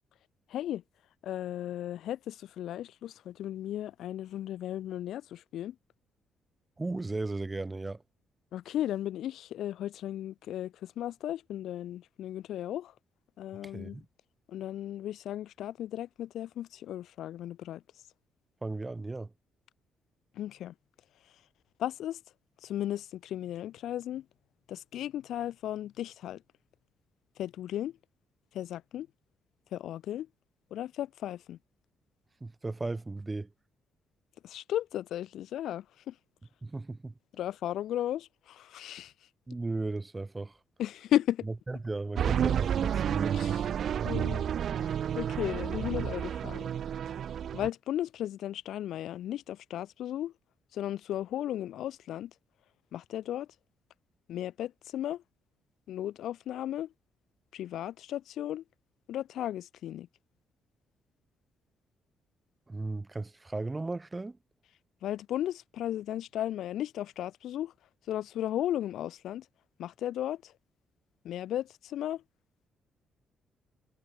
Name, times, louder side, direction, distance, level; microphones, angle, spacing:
voice 1, 0.5-0.8 1.2-5.7 8.5-12.9 13.4-14.0 14.5-17.8 20.4-20.7 21.8-22.2 22.6-24.2 24.7-26.4 27.4-27.9 28.5-29.1 29.7-30.3 30.7-31.6 34.4-36.1 37.4-39.1 40.8-41.5 43.3-43.6 44.0-44.4 44.7-46.6 47.5-50.3 50.7-52.3 52.9-53.5 54.3-55.2 55.9-56.9 57.5-58.6 59.1-60.1 65.0-67.7 68.1-69.4 69.8-70.5 71.2-72.2, left 12 dB, 75° left, 0.7 m, -35 dB
voice 2, 6.8-8.0 13.6-14.1 18.6-19.3 32.4-33.5 36.6-37.1 39.5-40.6 41.7-43.4 62.7-64.4, right 2 dB, 20° right, 2.2 m, -36 dB
sound 1, 42.2-47.7, right 9 dB, 60° right, 0.5 m, -30 dB
cardioid pair, 90°, 0 cm